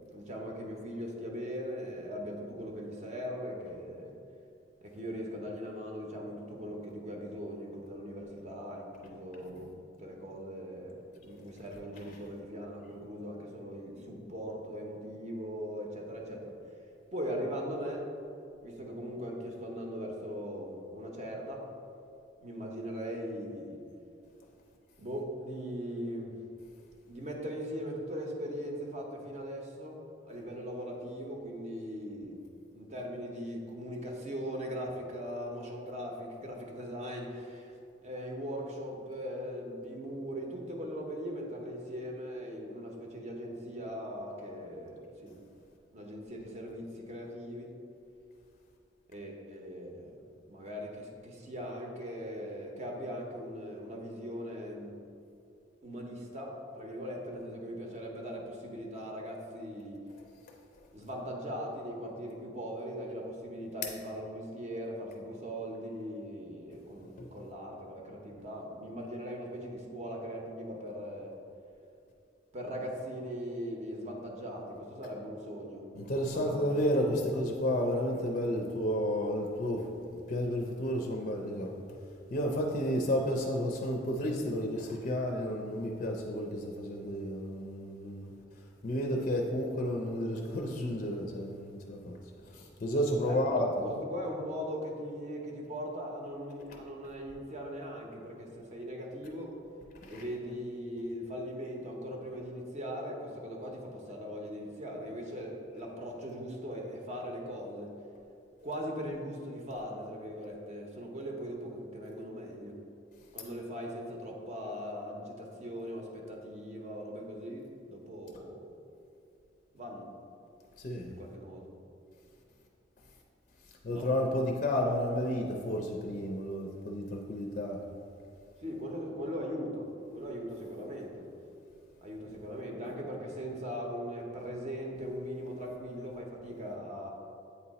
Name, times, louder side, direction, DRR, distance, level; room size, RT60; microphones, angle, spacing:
voice 1, 0.0-4.1 4.8-9.7 10.0-11.0 11.2-16.5 17.1-18.0 18.6-21.6 22.4-23.8 25.0-26.4 27.1-32.4 32.7-37.7 38.0-45.4 45.9-47.7 49.1-55.0 55.8-60.0 60.9-71.3 72.5-75.9 76.3-76.7 93.3-99.5 100.1-107.9 108.6-112.8 113.3-118.7 119.7-120.1 121.1-121.7 123.9-124.1 128.6-131.2 132.0-137.1, equal, 40° right, 0 dB, 0.7 m, -40 dB
voice 2, 9.4-9.7 67.2-67.5 75.9-79.9 80.3-81.8 82.3-88.3 88.8-92.2 92.5-93.9 100.0-100.2 120.8-121.2 123.8-127.8, equal, 45° left, 1 dB, 0.4 m, -32 dB
8.2 x 2.8 x 4.0 m, 2.5 s
head